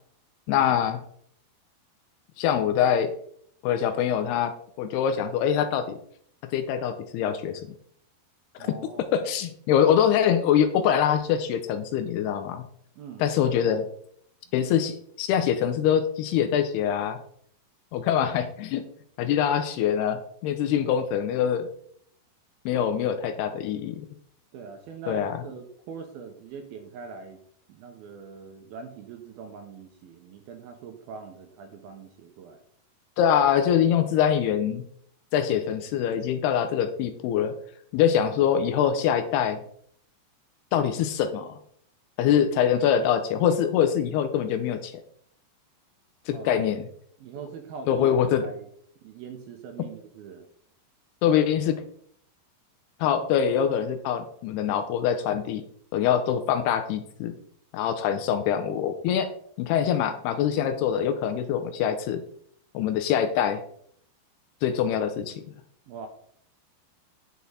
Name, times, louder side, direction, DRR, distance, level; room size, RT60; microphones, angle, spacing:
voice 1, 0.5-1.0 2.4-3.1 3.6-4.5 4.8-6.0 6.5-7.7 9.1-12.6 13.2-13.9 14.5-17.2 17.9-18.8 19.2-21.7 22.7-24.1 25.1-25.4 33.2-34.8 35.3-37.5 37.9-39.6 40.7-41.6 42.2-44.9 46.3-46.9 47.9-48.4 51.2-51.8 53.0-55.7 55.9-57.4 57.7-59.3 59.6-62.2 62.7-63.6 64.6-65.4, left 9 dB, 80° left, 9 dB, 2.5 m, -24 dB
voice 2, 8.6-9.2 13.0-13.3 20.8-20.9 23.3-23.4 24.5-27.4 27.7-32.6 42.3-42.5 46.3-46.7 47.2-48.1 48.4-48.7 49.0-50.5 65.9-66.1, right 5 dB, 75° right, 6 dB, 2.4 m, -42 dB
9.8 x 6.1 x 4.1 m, 0.65 s
omnidirectional pair, 5.0 m